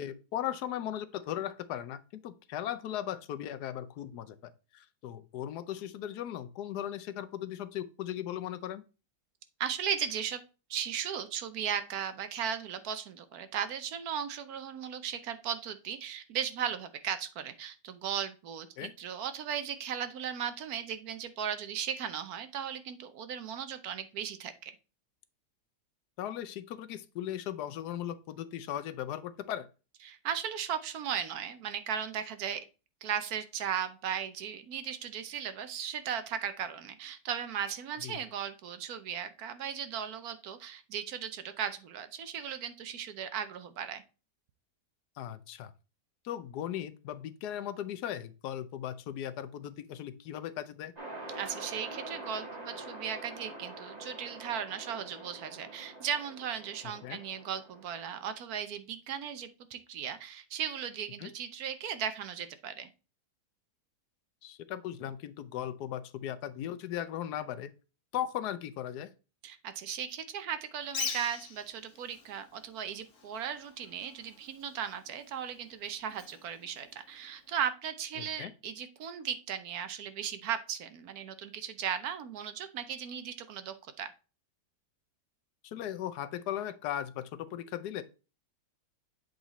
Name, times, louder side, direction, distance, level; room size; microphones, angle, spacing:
voice 1, 0.0-8.8 18.8-18.9 26.2-29.7 38.0-38.2 45.2-45.7 46.2-50.9 57.0-57.2 61.2-61.3 64.4-67.7 68.1-69.1 78.4-78.5 85.6-88.0, left 11 dB, 70° left, 1.1 m, -37 dB
voice 2, 9.6-10.4 10.7-24.7 30.0-32.6 33.0-44.0 51.4-62.9 69.4-84.1, right 8 dB, 65° right, 1.1 m, -37 dB
sound 1, 51.0-58.3, right 2 dB, 25° right, 1.5 m, -45 dB
Bird, 70.8-77.5, left 6 dB, 50° left, 1.3 m, -44 dB
7.9 x 3.9 x 4.0 m
omnidirectional pair, 1.9 m